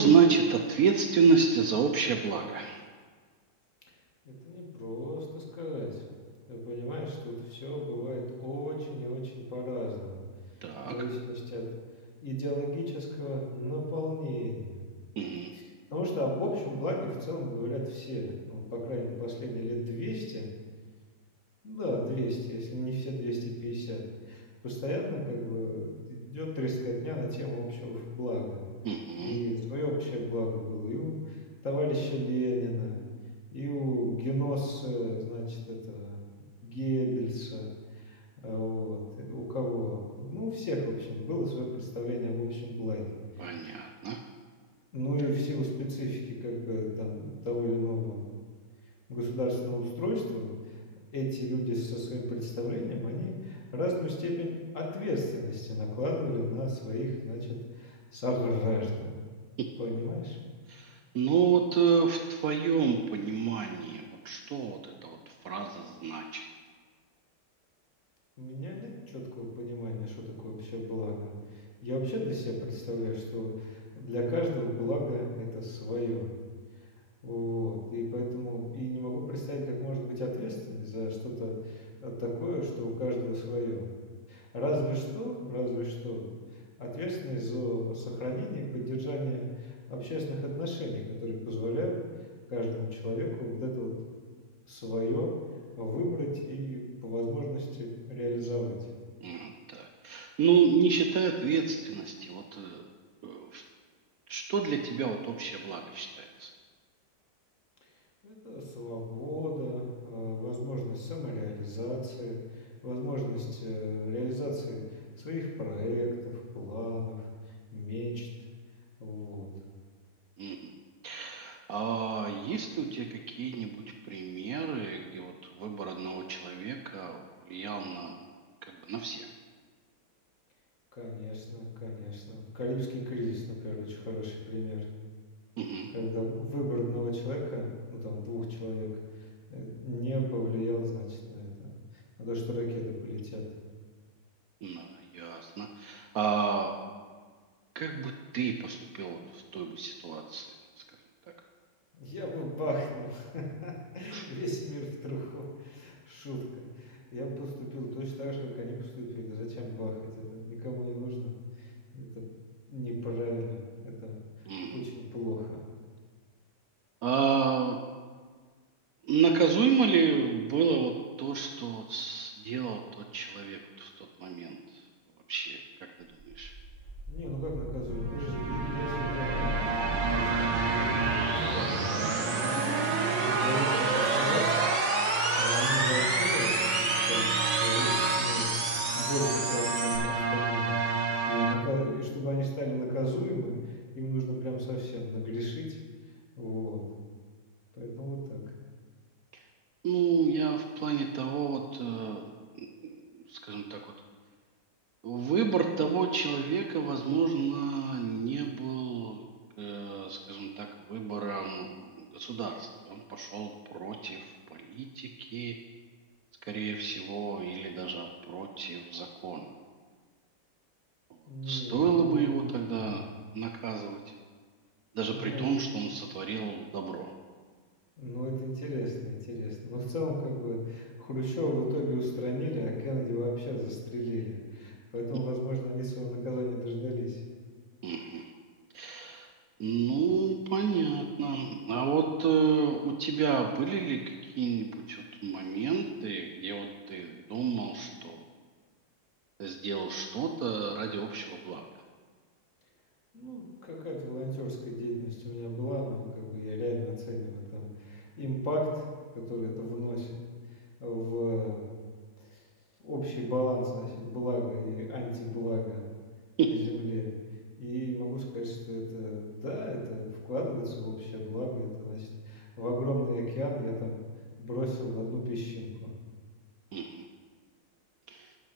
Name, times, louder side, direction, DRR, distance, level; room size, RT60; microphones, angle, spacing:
voice 1, 0.0-2.8 10.6-11.0 15.2-15.5 28.8-29.4 43.4-44.2 60.7-66.5 99.2-102.8 103.2-103.6 104.3-106.5 120.4-120.7 121.0-128.2 128.7-129.3 135.6-135.9 144.6-146.7 147.8-150.5 150.8-150.9 154.1-154.3 164.5-164.8 167.0-167.8 169.1-170.9 171.2-174.8 175.3-175.6 176.3-176.5 199.8-202.2 202.6-203.0 203.3-203.9 205.0-209.2 209.6-215.5 216.5-219.6 221.4-223.0 223.3-224.1 224.9-227.1 237.8-238.2 238.7-239.3 239.6-248.2 249.4-251.6 266.4-266.5 276.7-277.0 278.1-278.3, right 6 dB, 65° right, 5 dB, 1.0 m, -30 dB
voice 2, 4.3-6.0 6.5-10.2 10.8-11.6 12.2-14.8 15.5-15.6 15.9-20.5 21.6-24.0 24.3-28.6 29.2-33.0 33.5-36.2 36.6-37.7 38.1-43.9 44.9-48.2 49.1-50.8 51.1-57.4 57.8-59.1 59.8-60.4 68.4-76.3 77.2-83.9 84.3-86.3 86.8-92.0 92.5-93.9 94.7-95.3 95.7-98.8 108.2-117.3 117.7-118.3 119.0-119.5 131.0-134.8 135.9-138.9 139.5-141.7 142.2-143.4 151.9-160.0 160.3-161.3 161.6-162.3 162.7-164.1 164.7-165.6 177.1-182.0 183.1-184.7 185.3-190.8 191.3-195.8 196.4-196.8 197.7-198.4 221.3-223.0 225.1-225.5 228.0-237.2 253.1-258.9 259.1-260.1 260.8-261.6 262.2-262.4 262.8-265.8 266.4-267.1 267.6-274.0 274.4-275.9, left 1 dB, 45° left, 0 dB, 1.8 m, -34 dB
sound 1, 176.2-190.0, right 2 dB, 45° right, 1.6 m, -30 dB
sound 2, 178.0-191.6, right 5 dB, 80° right, 1.5 m, -31 dB
10.5 x 6.7 x 5.9 m, 1.5 s
omnidirectional pair, 1.9 m